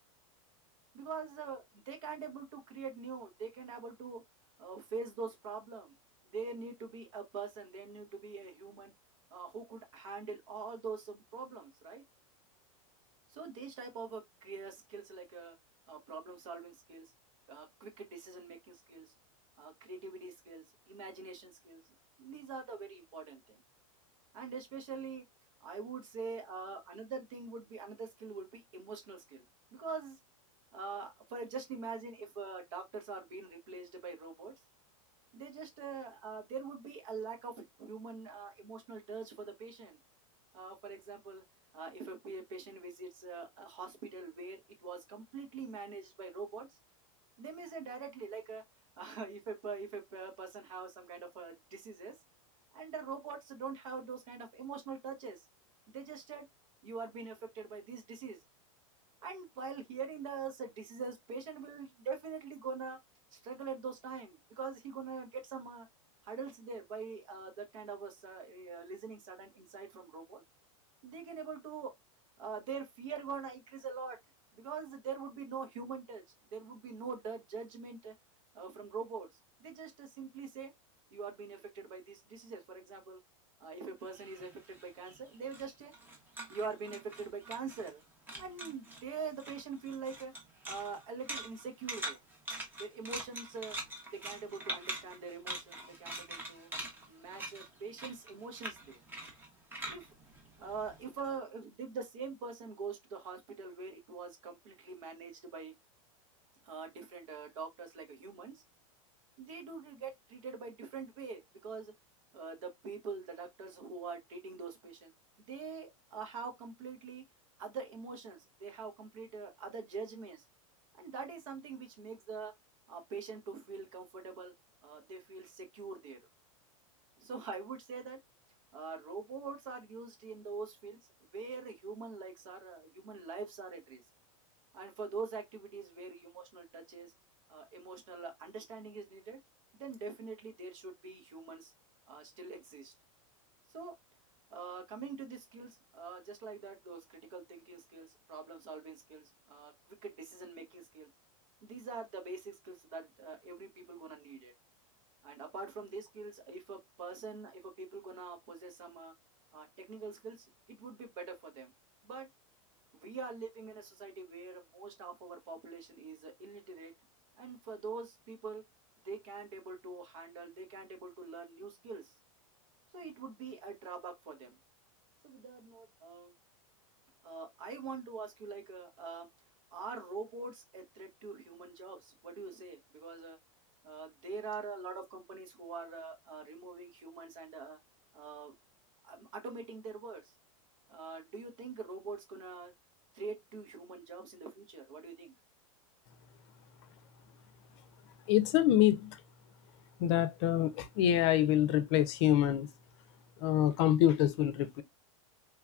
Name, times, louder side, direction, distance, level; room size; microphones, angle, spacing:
voice 1, 0.9-4.2 4.6-5.9 6.3-8.9 9.3-12.0 13.3-15.5 15.9-17.0 17.5-19.1 19.6-21.8 22.2-23.6 24.3-25.2 25.6-29.4 29.7-30.2 30.7-34.5 35.3-40.0 40.5-41.4 41.7-46.8 47.4-48.6 49.0-52.1 52.7-55.4 55.9-56.4 56.8-58.4 59.2-63.0 63.3-65.9 66.2-70.4 71.0-71.9 72.4-74.2 74.5-76.2 76.5-78.1 78.5-79.3 79.6-80.7 81.1-83.2 83.6-85.9 86.5-88.0 88.3-90.3 90.6-92.2 92.8-93.8 94.1-96.7 97.1-99.0 99.9-100.0 100.6-105.7 106.6-108.6 109.4-111.9 112.3-115.1 115.5-117.2 117.6-120.4 121.0-122.5 122.9-124.5 124.8-126.2 127.2-128.2 128.7-131.0 131.3-134.0 134.7-137.1 137.5-139.4 139.7-141.7 142.1-142.9 143.7-143.9 144.5-151.1 151.6-154.5 155.2-159.1 159.5-161.7 162.0-162.3 163.0-166.9 167.4-168.6 169.0-172.1 172.9-174.6 175.2-176.3 177.2-179.3 179.7-183.4 183.8-187.8 188.1-188.5 189.0-190.3 190.9-192.7 193.1-195.3, right 5 dB, 70° right, 1.1 m, -44 dB
sound 1, 84.1-88.0 88.3-89.0 89.4-101.2, right 1 dB, 10° right, 0.7 m, -44 dB
voice 2, 198.3-199.2 200.0-202.7 203.4-204.8, left 12 dB, 55° left, 0.5 m, -26 dB
3.1 x 2.3 x 2.3 m
supercardioid pair, 140°, 18 cm